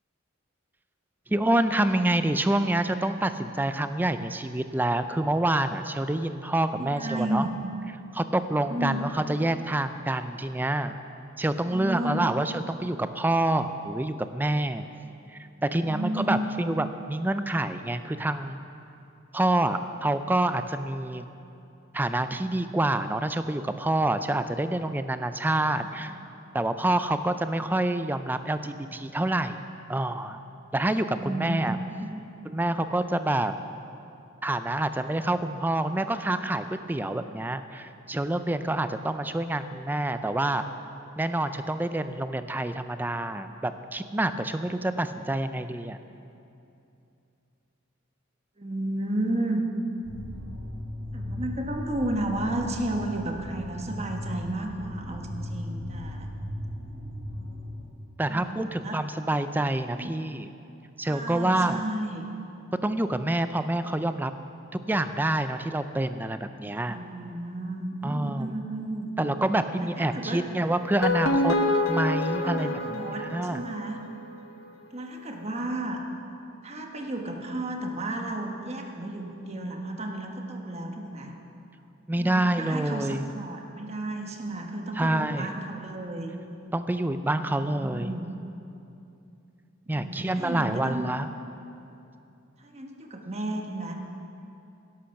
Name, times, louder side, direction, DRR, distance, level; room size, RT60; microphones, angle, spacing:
voice 1, 1.3-7.5 8.1-10.9 11.4-14.8 15.3-18.6 19.3-21.3 21.9-26.1 26.5-29.6 29.9-30.4 30.7-31.8 32.4-33.5 34.4-40.6 41.2-46.0 58.2-60.5 61.0-61.8 62.8-64.3 64.7-67.0 68.0-68.5 69.2-71.6 71.9-72.8 73.2-73.6 82.1-83.3 85.0-85.5 86.7-88.2 89.9-91.3, right 1 dB, 10° right, 10 dB, 0.4 m, -27 dB
voice 2, 6.8-7.5 8.7-9.0 11.6-12.3 15.0-15.4 15.8-16.5 25.7-26.1 31.2-31.6 31.9-32.2 48.6-49.6 51.1-56.3 58.2-59.0 60.0-60.1 61.0-62.3 66.7-69.1 69.8-70.5 72.4-74.0 74.9-76.0 76.6-81.3 82.2-86.4 87.3-88.3 89.9-91.1 92.6-93.9, right 1 dB, 30° right, 2 dB, 1.2 m, -33 dB
sound 1, 50.0-57.9, left 1 dB, 85° right, 1.5 m, -37 dB
sound 2, 70.8-74.0, left 2 dB, 70° left, 1.1 m, -27 dB
11.5 x 11.5 x 5.8 m, 2.7 s
head